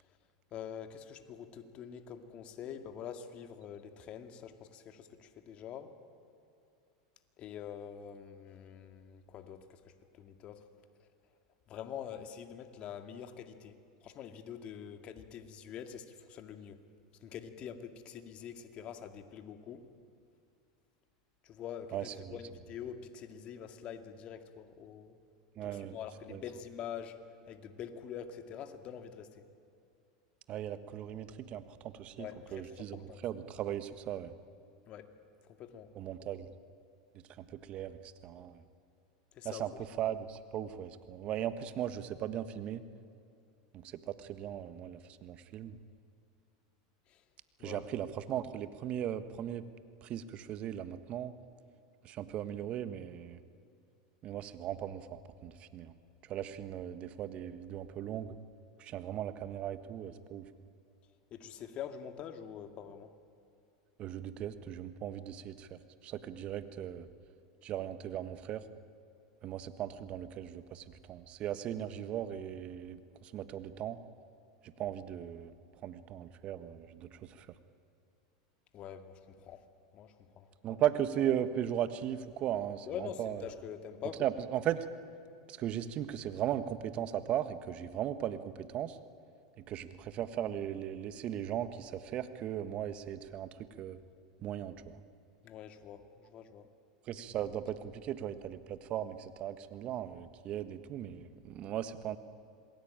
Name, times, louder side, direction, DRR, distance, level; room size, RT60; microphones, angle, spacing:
voice 1, 0.5-5.9 7.4-9.8 10.1-10.6 11.7-16.8 17.2-19.9 21.4-25.2 25.7-27.2 27.5-29.4 32.2-33.2 34.9-35.1 35.6-35.9 39.3-39.6 47.1-47.2 47.6-47.9 61.3-63.1 78.7-79.6 79.9-80.5 82.9-84.3 95.4-96.7 97.1-97.2, left 8 dB, 40° left, 8 dB, 2.2 m, -45 dB
voice 2, 21.9-22.4 25.6-26.0 26.3-26.4 30.5-34.3 35.9-36.5 37.4-38.6 39.4-39.7 40.0-42.8 43.7-45.8 47.6-49.7 50.0-51.3 52.0-53.4 54.2-55.9 56.3-58.3 58.8-60.5 64.0-67.1 67.6-68.6 69.4-74.0 74.6-75.5 75.8-77.5 80.6-83.4 84.2-84.9 85.5-89.0 89.6-93.5 93.8-94.0 94.4-95.0 97.1-102.2, right 10 dB, 45° right, 12 dB, 1.5 m, -37 dB
27.0 x 20.5 x 9.0 m, 2.5 s
hypercardioid pair, 105°, 3 cm